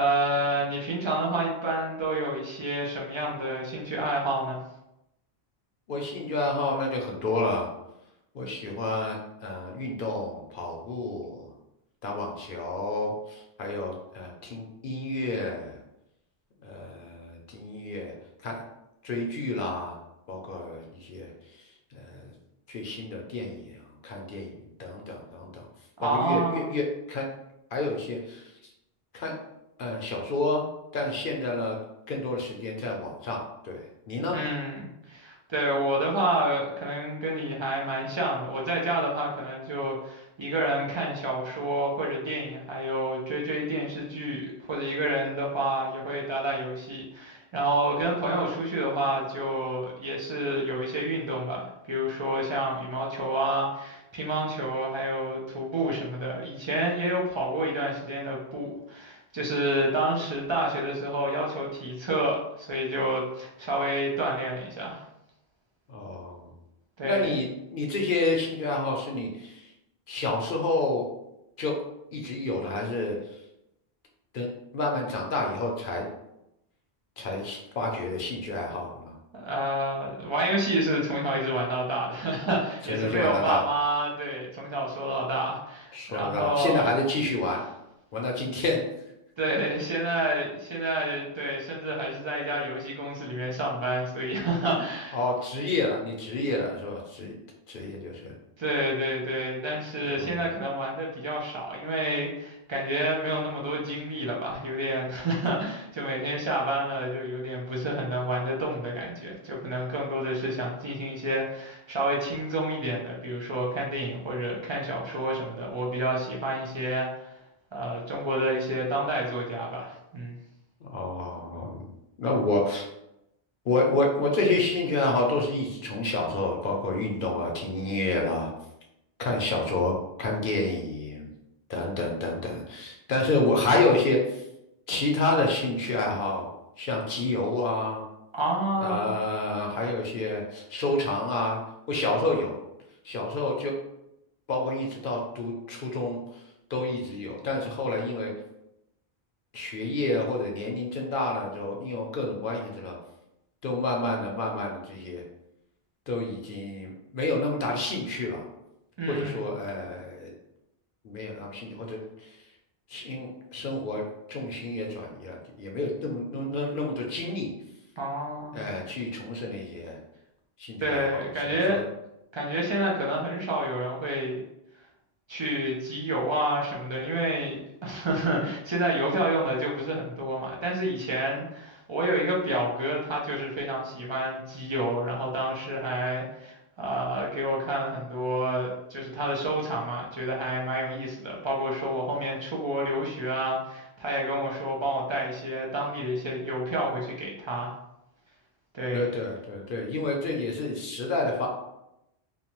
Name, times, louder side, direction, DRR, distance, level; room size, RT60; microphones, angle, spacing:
voice 1, 0.0-4.6 26.0-26.7 34.3-65.0 67.0-67.3 79.3-86.8 89.4-95.2 98.6-117.3 117.7-120.3 138.3-139.1 159.0-159.4 168.0-168.7 170.8-171.8 172.3-174.4 175.3-197.7 198.7-199.1, right 1 dB, 50° right, -2 dB, 0.3 m, -29 dB
voice 2, 5.9-7.7 8.3-11.5 12.0-15.8 16.6-18.1 18.4-18.6 19.0-20.0 20.3-22.3 22.7-25.7 26.0-27.3 27.7-28.5 29.1-29.4 29.8-30.7 30.9-31.8 32.1-34.4 65.9-66.5 67.0-69.7 70.1-71.1 71.6-71.8 72.1-73.4 74.3-76.0 77.2-79.2 82.9-83.6 85.9-87.6 88.1-88.9 95.1-97.3 97.7-98.3 100.2-100.4 120.8-121.9 122.2-122.9 123.6-128.5 129.2-131.3 131.7-134.5 134.9-136.5 136.8-138.1 138.8-141.6 141.9-142.6 143.0-143.7 144.5-146.4 146.7-148.3 149.5-153.0 153.6-155.2 156.1-158.5 159.1-160.3 161.0-162.5 162.9-167.5 168.5-170.0 170.6-171.8 198.9-201.5, left 2 dB, 60° left, 0 dB, 0.7 m, -29 dB
2.7 x 2.2 x 2.9 m, 0.85 s
omnidirectional pair, 1.1 m